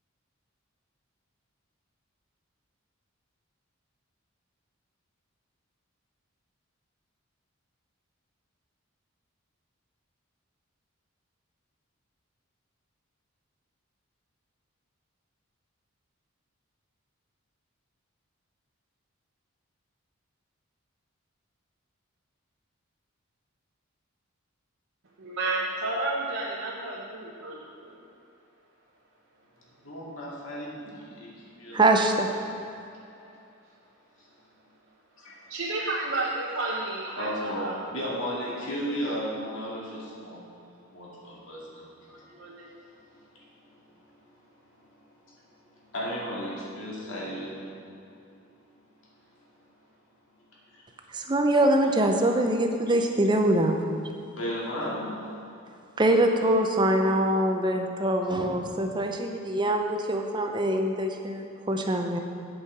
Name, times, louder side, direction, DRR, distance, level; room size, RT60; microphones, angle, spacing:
voice 1, 25.2-28.0 35.5-37.8 42.3-42.7, right 2 dB, 60° right, -5 dB, 0.9 m, -31 dB
voice 2, 29.8-32.0 33.2-33.3 34.2-34.3 35.2-35.3 37.2-40.5 40.9-42.3 42.9-43.7 44.0-44.1 44.8-44.9 45.2-45.3 45.6-47.8 54.4-55.2, equal, 60° left, -5 dB, 2.2 m, -35 dB
voice 3, 31.7-32.3 51.1-53.8 56.0-62.2, right 1 dB, 20° right, 4 dB, 0.6 m, -24 dB
8.3 x 5.6 x 6.7 m, 2.6 s
head